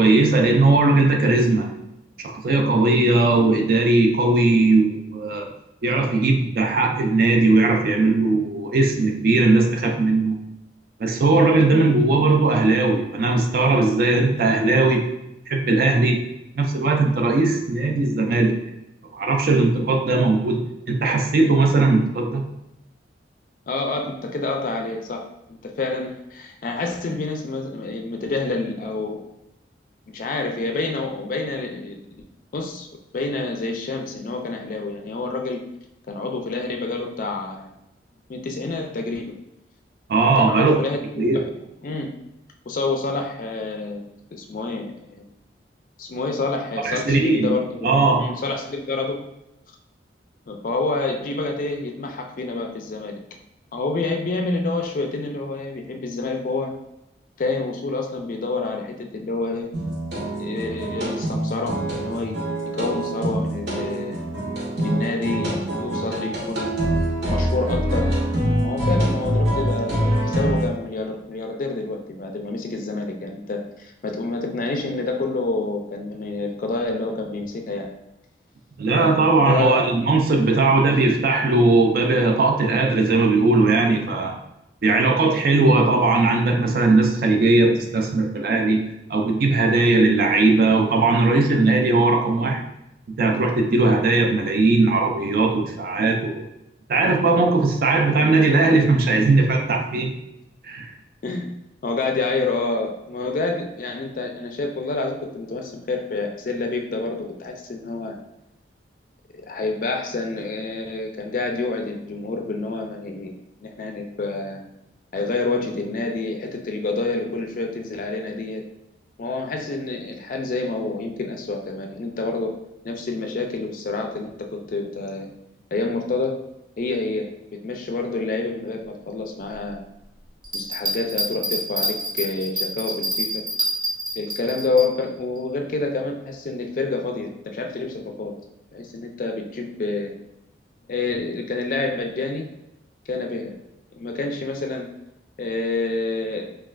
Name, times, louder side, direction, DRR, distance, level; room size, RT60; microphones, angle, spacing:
voice 1, 0.0-1.7 2.2-5.5 5.8-10.4 11.0-15.1 15.5-16.2 16.6-18.6 19.1-22.5 40.1-40.8 41.2-41.4 46.8-47.6 47.8-48.2 78.8-84.4 84.8-88.8 89.1-92.6 93.1-96.4 96.9-100.1 100.6-100.9, right 3 dB, 55° right, 2 dB, 0.4 m, -18 dB
voice 2, 23.7-25.3 25.6-29.2 30.1-32.3 32.5-32.9 33.1-35.6 36.1-37.7 38.3-39.3 40.4-41.5 41.8-42.1 42.7-44.0 44.3-45.3 46.0-47.9 48.2-49.2 50.5-53.2 53.7-56.8 57.4-59.7 60.4-62.3 62.8-64.3 64.7-66.8 67.3-68.1 68.6-77.9 79.4-80.0 99.6-99.7 101.2-101.5 101.8-108.2 109.3-113.3 113.6-114.6 115.1-118.6 119.2-122.5 122.8-125.3 125.7-126.4 126.8-127.3 127.6-129.8 130.5-133.4 134.2-138.3 138.7-140.1 140.9-142.5 143.1-143.5 143.9-144.9 145.4-146.5, left 3 dB, 45° left, 3 dB, 0.3 m, -28 dB
sound 1, 59.7-70.6, right 1 dB, 70° right, 0.9 m, -24 dB
Bell, 130.4-134.9 135.4-135.5, equal, 25° right, 0.7 m, -26 dB
2.3 x 2.3 x 3.2 m, 0.87 s
head